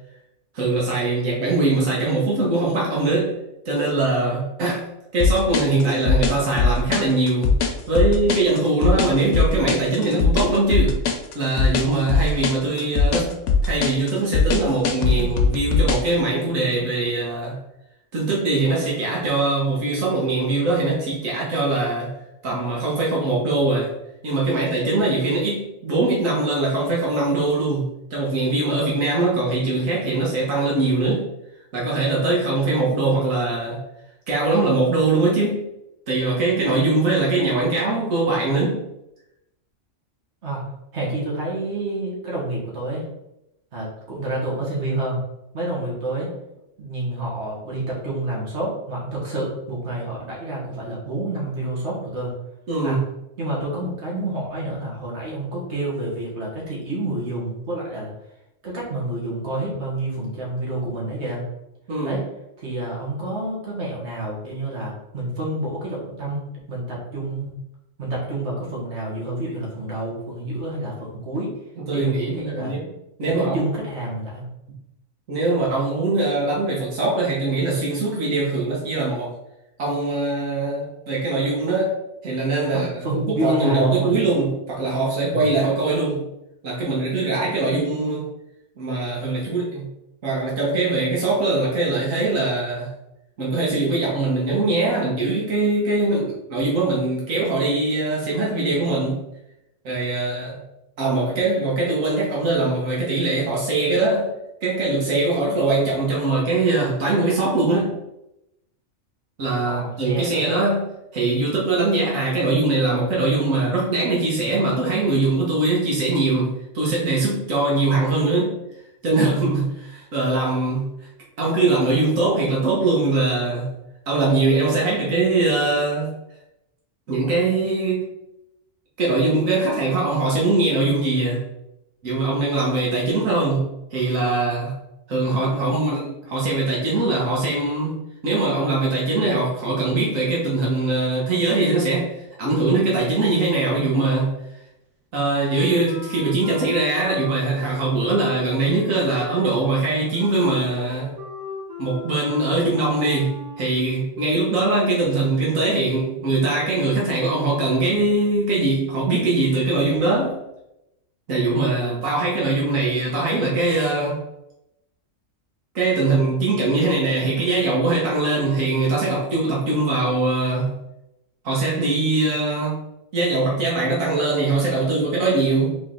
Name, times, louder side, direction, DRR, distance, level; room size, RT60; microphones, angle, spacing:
voice 1, 0.5-3.4 3.6-7.6 7.9-11.0 11.3-17.6 18.1-22.1 22.4-23.9 24.2-31.3 31.7-33.8 34.3-35.6 36.1-38.8 52.7-53.0 61.9-62.2 71.9-72.8 73.2-73.6 75.3-79.3 79.8-82.0 82.2-82.9 83.3-86.2 86.6-88.2 88.8-89.9 90.2-92.9 93.4-99.3 99.8-100.6 101.0-104.3 104.6-107.9 109.4-118.6 119.0-120.9 121.4-123.7 124.1-126.1 127.1-128.0 129.0-131.4 132.0-134.7 135.1-144.4 145.1-151.1 151.8-160.4 161.3-164.2 165.7-170.8 171.4-172.8 173.1-175.8, right 2 dB, 85° right, -4 dB, 1.5 m, -22 dB
sound 1, 5.2-16.1, left 4 dB, 70° left, 0.9 m, -20 dB
voice 2, 40.9-43.1 43.7-45.2 45.5-46.3 46.8-52.3 52.8-53.0 53.4-58.1 58.6-61.4 62.0-62.2 62.6-67.6 68.0-71.5 71.9-72.8 73.2-74.5 82.7-84.1 85.3-85.5 109.6-110.5 132.3-132.6, right 1 dB, 60° right, -4 dB, 1.6 m, -28 dB
Wind instrument woodwind instrument, 145.3-153.7, left 1 dB, 20° right, 0.9 m, -37 dB
3.8 x 3.2 x 3.7 m, 0.85 s
omnidirectional pair, 1.3 m